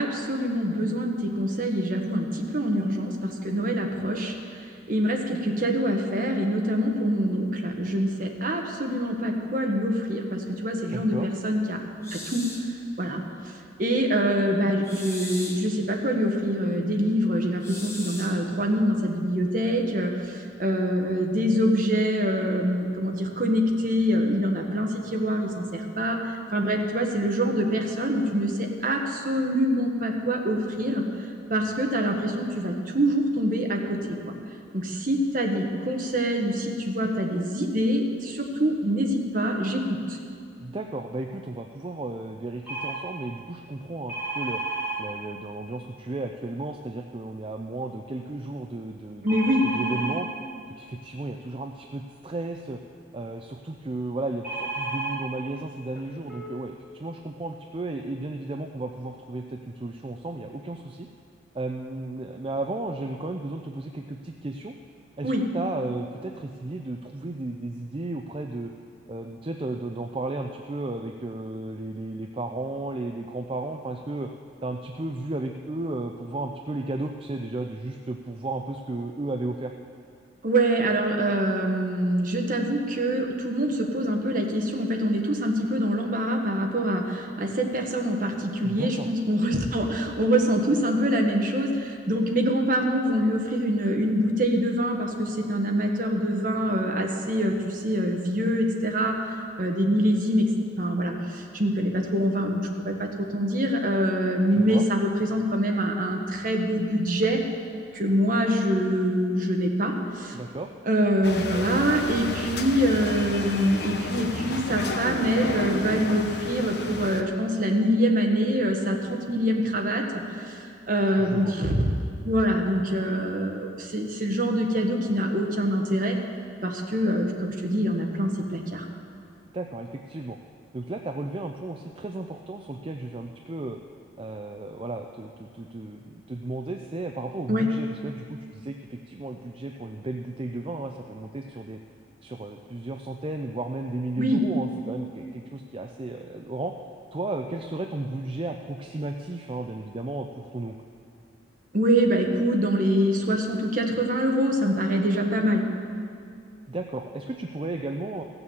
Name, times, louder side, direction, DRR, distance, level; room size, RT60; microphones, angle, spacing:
voice 1, 0.0-4.3 4.9-11.8 12.1-12.5 13.0-13.2 13.8-31.0 31.5-34.0 34.7-39.8 40.1-40.2 49.2-49.6 65.2-65.4 80.4-100.5 100.8-107.4 107.9-110.4 110.9-120.6 120.9-121.9 122.2-126.2 126.6-128.8 137.5-137.7 144.2-144.4 151.7-155.6, equal, 45° right, 2 dB, 1.3 m, -25 dB
voice 2, 10.9-11.3 40.6-44.6 45.0-50.3 50.8-52.8 53.1-61.1 61.5-64.7 65.2-68.7 69.1-74.3 74.6-79.7 88.6-89.1 104.6-104.8 110.3-110.7 121.2-121.5 129.5-130.4 130.7-133.8 134.2-141.8 142.2-146.7 147.1-150.7 156.7-158.2, right 2 dB, 25° right, 4 dB, 0.4 m, -34 dB
sound 1, 12.0-12.7 14.8-15.7 17.6-18.4, left 2 dB, 15° left, 1.1 m, -38 dB
sound 2, 42.7-43.0 44.1-45.0 49.3-50.2 54.4-55.1 55.9-56.0 56.3-56.5, right 2 dB, 10° right, 2.7 m, -31 dB
sound 3, 111.2-117.2, left 3 dB, 55° left, 0.8 m, -33 dB
16.0 x 6.8 x 7.1 m, 2.3 s
head